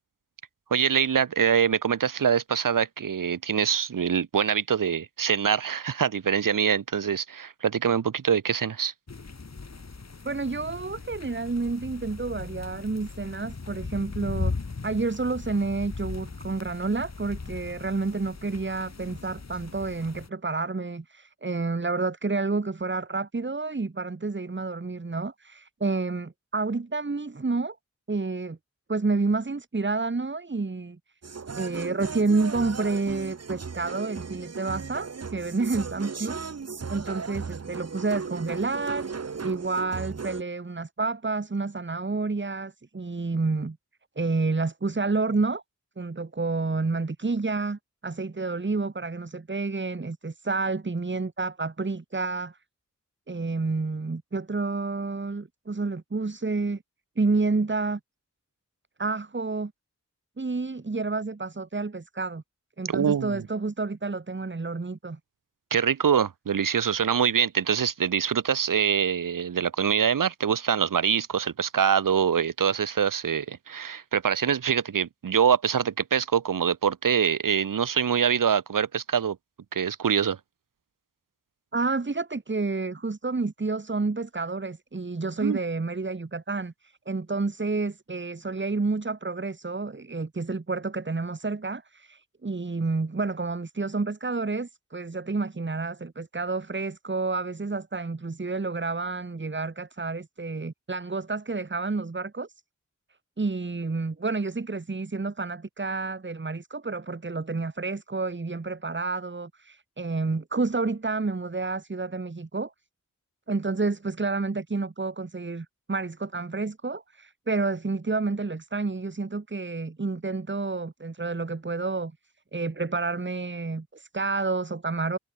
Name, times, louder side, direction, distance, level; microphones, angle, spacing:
voice 1, 0.7-8.9 62.9-63.4 65.7-79.4 79.7-80.4 85.4-85.6, right 7 dB, 85° right, 0.9 m, -24 dB
sound 1, 9.1-20.3, left 4 dB, 55° left, 5.2 m, -38 dB
voice 2, 10.3-14.5 14.8-27.8 28.1-28.6 28.9-31.0 31.5-36.4 36.9-39.1 39.4-43.8 44.2-45.6 46.0-52.6 53.3-56.8 57.2-58.0 59.0-59.7 60.4-62.4 62.8-65.2 81.7-102.5 103.4-112.7 113.5-122.1 122.5-125.2, right 3 dB, 35° right, 1.9 m, -29 dB
sound 2, 31.2-40.4, right 5 dB, 50° right, 1.2 m, -36 dB
wide cardioid pair, 95°, 32 cm